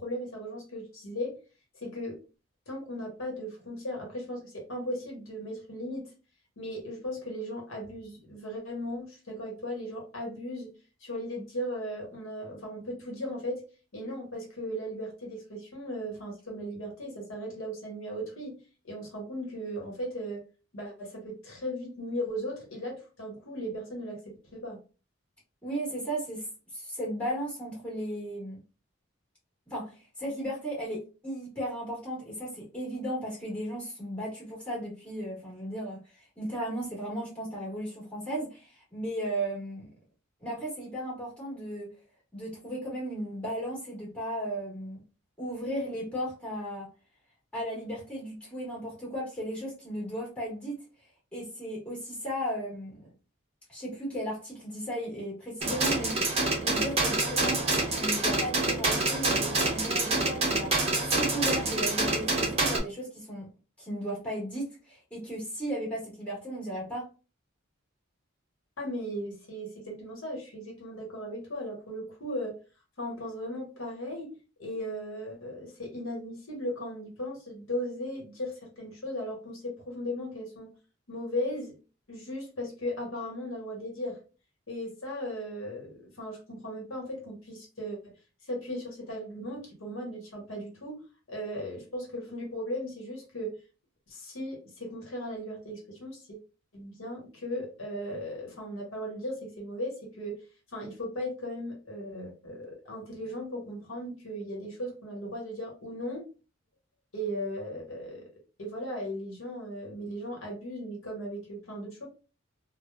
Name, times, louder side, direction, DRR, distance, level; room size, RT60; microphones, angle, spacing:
voice 1, 0.0-1.4 1.7-2.2 2.7-6.1 6.6-10.7 11.0-13.6 13.9-18.6 18.8-20.4 20.7-24.8 68.8-72.5 73.0-74.3 74.6-80.7 81.1-81.7 82.1-84.2 84.7-88.1 88.4-93.5 94.1-96.4 96.7-100.3 100.7-106.2 107.1-108.3 108.6-112.1, equal, 80° left, 0 dB, 1.0 m, -37 dB
voice 2, 25.6-26.5 26.7-28.6 29.7-39.9 40.4-41.9 42.3-45.0 45.4-46.9 47.5-50.8 51.3-53.1 53.7-57.6 58.0-60.7 61.0-63.5 63.8-67.0, equal, 5° left, -4 dB, 1.4 m, -35 dB
sound 1, 55.6-62.8, right 2 dB, 30° right, 0.9 m, -27 dB
3.1 x 2.1 x 2.2 m, 0.33 s
head